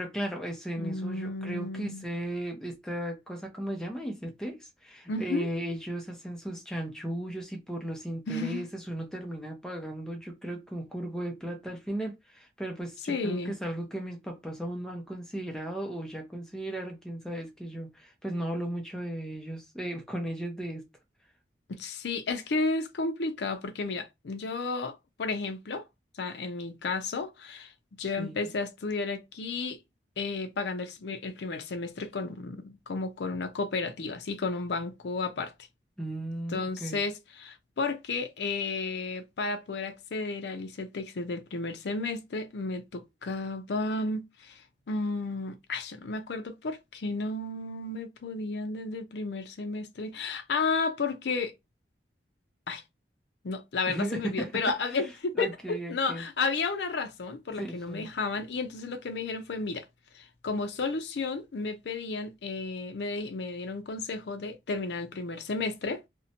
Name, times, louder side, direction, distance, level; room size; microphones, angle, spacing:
voice 1, 0.0-20.9 28.2-28.5 36.0-37.0 53.9-54.6 54.9-55.1 55.4-56.3 57.6-58.1, right 1 dB, 5° left, 0.5 m, -36 dB
voice 2, 0.8-2.1 5.1-5.5 8.3-8.7 13.1-13.6 21.7-25.8 26.2-27.7 28.0-29.8 30.2-35.5 36.5-44.6 44.9-51.5 52.7-52.8 53.4-59.9 60.1-66.0, left 3 dB, 70° left, 0.5 m, -32 dB
2.7 x 2.1 x 2.7 m
head